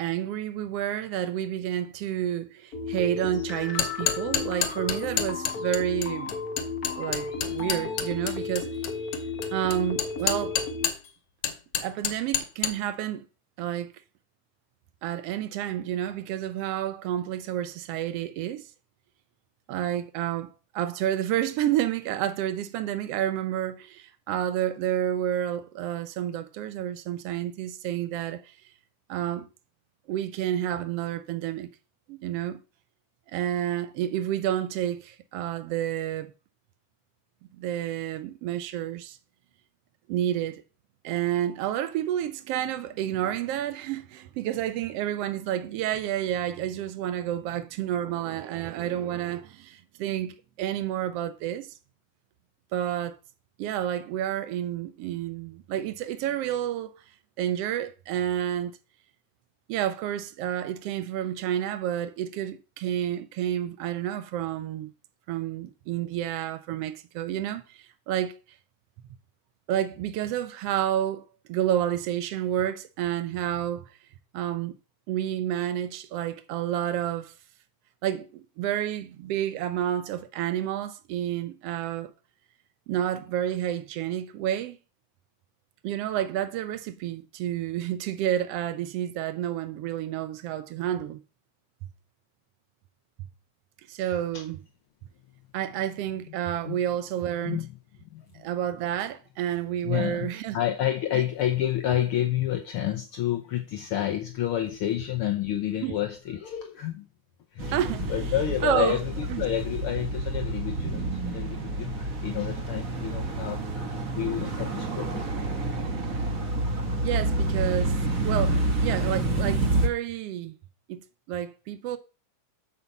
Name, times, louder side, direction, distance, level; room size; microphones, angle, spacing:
voice 1, 0.0-6.3 7.0-8.8 9.5-10.6 11.8-13.3 13.6-13.9 15.0-18.7 19.7-28.6 29.1-29.5 30.1-31.7 32.1-32.6 33.3-36.3 37.5-39.2 40.1-40.6 41.0-51.7 52.7-53.2 53.6-56.9 57.4-58.7 59.7-64.9 65.3-68.4 69.7-74.0 74.3-74.7 75.1-77.3 78.0-82.1 82.9-84.8 85.8-91.2 93.9-94.6 95.5-97.6 98.4-100.6 105.8-106.0 107.7-108.1 108.6-109.0 109.3-109.4 117.0-120.5 120.9-122.0, right 11 dB, 80° right, 1.4 m, -30 dB
sound 1, 2.7-10.9, left 4 dB, 50° left, 1.1 m, -34 dB
sound 2, 3.6-11.1 11.4-12.8, left 9 dB, 75° left, 2.5 m, -28 dB
voice 2, 98.1-98.5 99.8-100.3 100.5-107.1 107.5-107.7 108.1-115.3, left 11 dB, 90° left, 1.2 m, -29 dB
sound 3, 107.6-119.9, right 2 dB, 60° right, 0.9 m, -28 dB
6.7 x 5.3 x 7.0 m
omnidirectional pair, 3.5 m